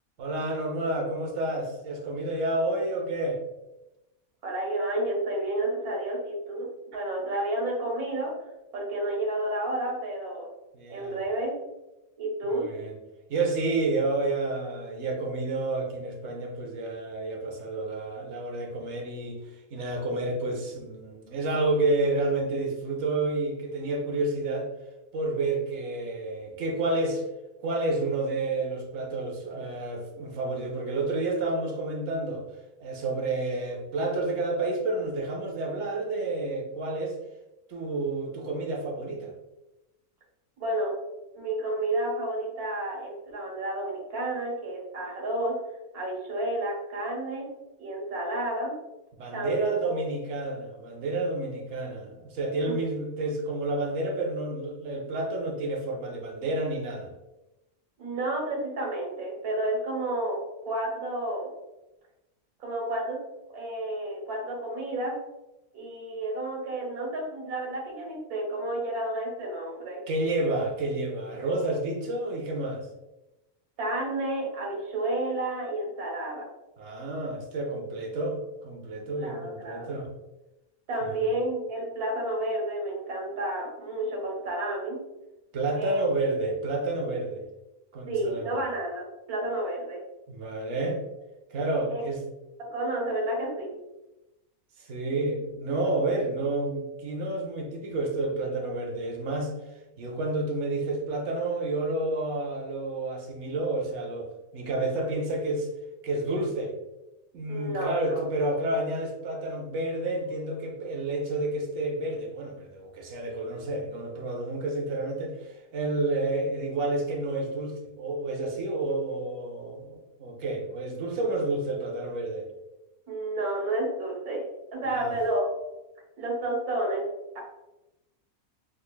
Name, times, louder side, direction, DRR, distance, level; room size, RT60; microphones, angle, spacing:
voice 1, 0.2-3.4 10.7-11.2 12.4-13.0 13.3-19.4 19.7-24.7 25.1-27.2 27.6-32.5 32.8-37.2 37.7-39.3 49.2-57.1 70.1-72.9 76.8-80.1 81.0-81.3 85.5-87.4 87.9-88.6 90.3-91.0 91.5-92.2 94.8-99.5 100.0-105.7 106.0-106.7 107.3-122.5 124.9-125.2, right 2 dB, 65° right, 2 dB, 0.7 m, -30 dB
voice 2, 4.4-6.7 6.9-8.3 8.7-10.5 10.9-11.5 12.2-12.7 40.6-41.0 41.3-45.5 45.9-47.5 47.8-48.8 49.3-49.9 52.7-52.8 58.0-61.5 62.6-63.2 63.5-65.2 65.7-70.0 73.8-76.5 79.2-79.9 80.9-85.0 85.8-86.0 88.1-90.0 91.9-92.0 92.6-93.7 107.5-108.3 123.1-124.4 124.7-125.5 126.2-127.0 127.3-127.4, right 1 dB, 85° right, -2 dB, 1.4 m, -31 dB
5.2 x 2.4 x 2.2 m, 0.97 s
omnidirectional pair, 1.6 m